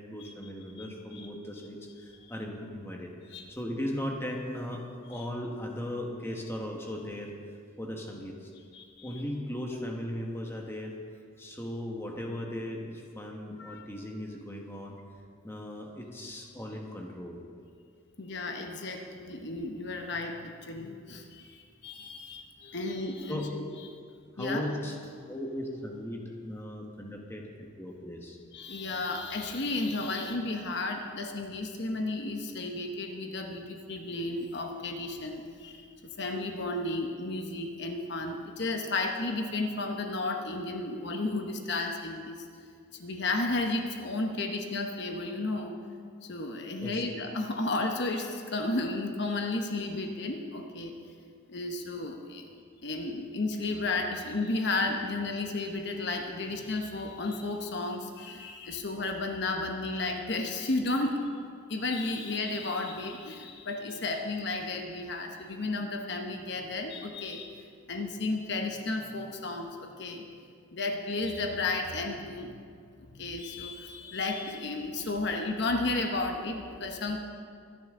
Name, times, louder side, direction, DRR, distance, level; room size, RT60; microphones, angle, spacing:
voice 1, 0.0-7.3 7.8-8.5 9.0-10.9 11.4-15.0 15.4-17.4 23.3-23.5 24.3-28.4 46.8-47.0 52.4-52.5, left 1 dB, 10° left, 0 dB, 1.4 m, -37 dB
voice 2, 0.8-1.3 3.3-3.4 5.1-5.2 8.7-9.2 13.6-13.8 18.2-23.6 24.4-24.7 28.5-35.9 36.2-42.4 43.0-45.7 46.2-50.9 51.5-52.4 52.8-61.3 61.7-67.6 67.9-70.3 70.7-72.6 73.0-77.2, left 2 dB, 55° left, 3 dB, 1.0 m, -33 dB
24.0 x 10.5 x 3.8 m, 2.2 s
head